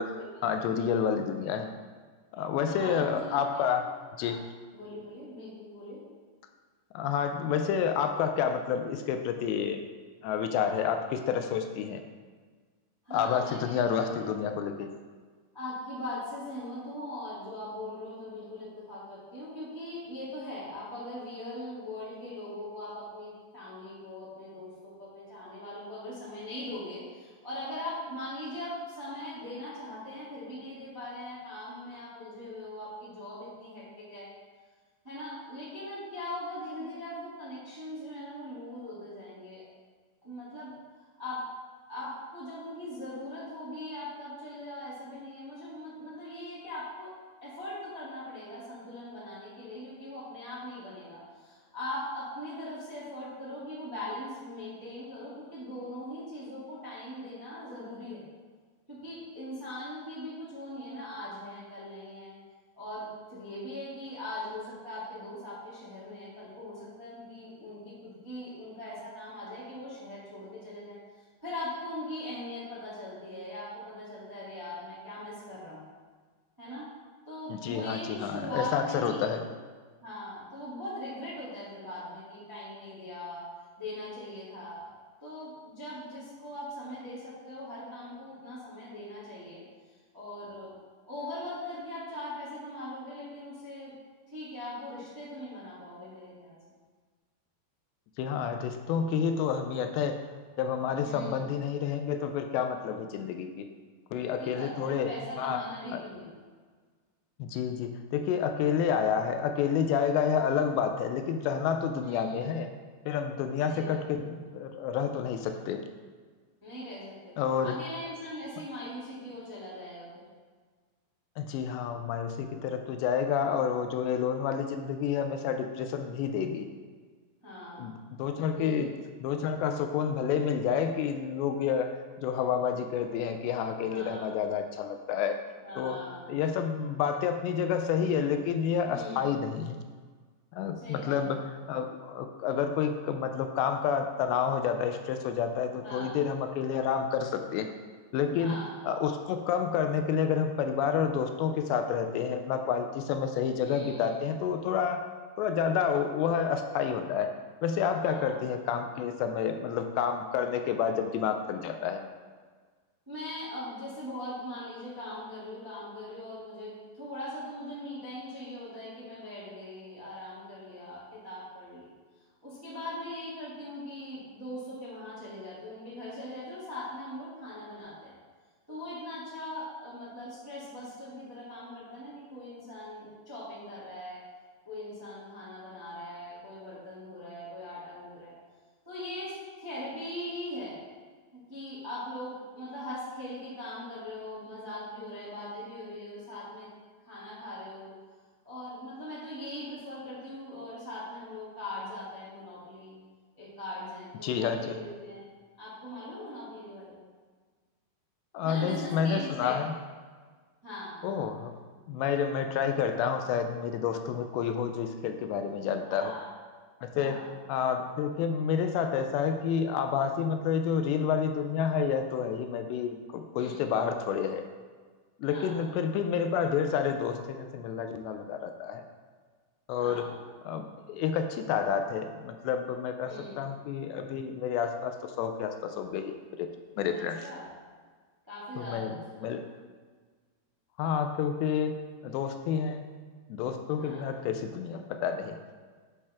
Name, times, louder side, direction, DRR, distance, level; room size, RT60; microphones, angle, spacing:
voice 1, 0.0-1.7 2.3-3.8 4.2-4.4 6.9-9.8 10.2-12.0 13.1-14.9 77.5-79.4 98.2-100.2 100.6-103.7 104.1-105.1 105.4-105.6 105.9-106.0 107.4-112.7 113.1-115.8 117.4-117.8 121.4-126.7 127.8-127.9 128.2-128.9 129.2-135.4 135.8-136.0 136.3-139.8 140.5-141.4 141.7-147.7 148.1-155.1 155.4-157.3 157.6-162.0 204.2-204.8 208.3-209.7 211.0-211.5 211.9-216.1 216.8-217.2 217.5-224.5 225.2-228.8 229.7-230.1 230.4-236.1 236.4-236.5 236.8-237.3 238.6-238.9 239.2-239.5 240.8-241.8 242.0-242.9 243.3-245.4, left 7 dB, 85° left, 7 dB, 2.8 m, -29 dB
voice 2, 2.7-3.9 4.2-4.4 4.7-6.0 10.6-10.8 13.0-14.3 15.5-34.3 35.0-39.6 40.2-40.7 41.2-41.4 41.9-47.1 47.4-58.2 58.9-62.4 62.7-71.0 71.4-75.8 76.6-76.9 77.2-79.3 80.0-83.5 83.8-84.9 85.2-89.6 90.1-90.7 91.1-93.9 94.3-96.6 101.0-101.4 104.4-106.3 112.0-112.4 113.6-114.0 116.6-117.3 117.6-120.2 127.4-127.9 128.5-128.9 133.9-134.4 135.6-136.4 138.9-139.3 140.7-141.3 145.8-146.2 148.4-148.8 153.6-154.2 158.0-158.4 160.7-161.0 163.0-171.9 172.4-178.1 178.7-184.2 184.6-188.3 188.8-190.8 191.3-196.7 197.0-197.9 198.4-203.0 203.4-205.3 205.6-207.0 208.4-209.6 210.6-211.2 215.8-216.3 216.9-217.3 223.3-223.6 225.3-225.7 229.8-230.2 233.0-233.4 236.9-237.5 238.3-239.3 243.8-244.1, left 1 dB, 15° right, -10 dB, 0.7 m, -40 dB
9.8 x 4.7 x 3.5 m, 1.5 s
omnidirectional pair, 4.9 m